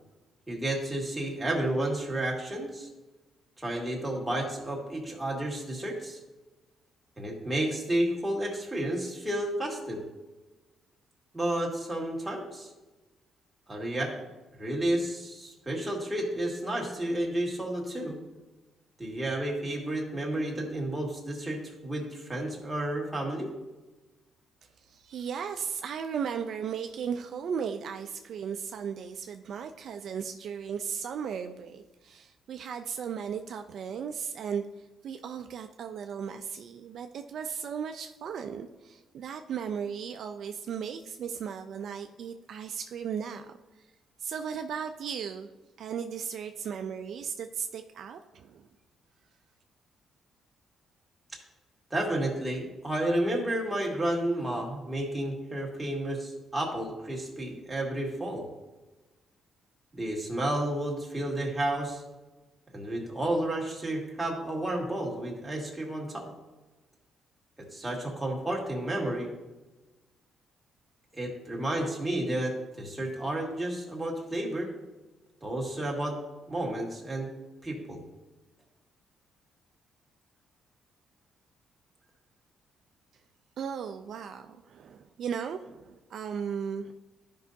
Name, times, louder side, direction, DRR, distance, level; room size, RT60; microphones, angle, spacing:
voice 1, 0.5-2.9 3.6-6.2 7.2-10.0 11.3-12.7 13.7-14.2 14.6-18.2 19.0-23.5 51.9-58.5 59.9-62.0 62.7-66.3 67.6-69.3 71.1-74.7 75.4-76.2 76.5-77.3 77.6-78.0, right 1 dB, 10° right, -2 dB, 2.1 m, -31 dB
voice 2, 24.8-34.6 35.0-43.5 44.2-45.5 45.8-48.7 83.6-86.9, right 7 dB, 65° right, 6 dB, 0.4 m, -36 dB
12.0 x 5.5 x 2.7 m, 1.1 s
cardioid pair, 90°, 0 cm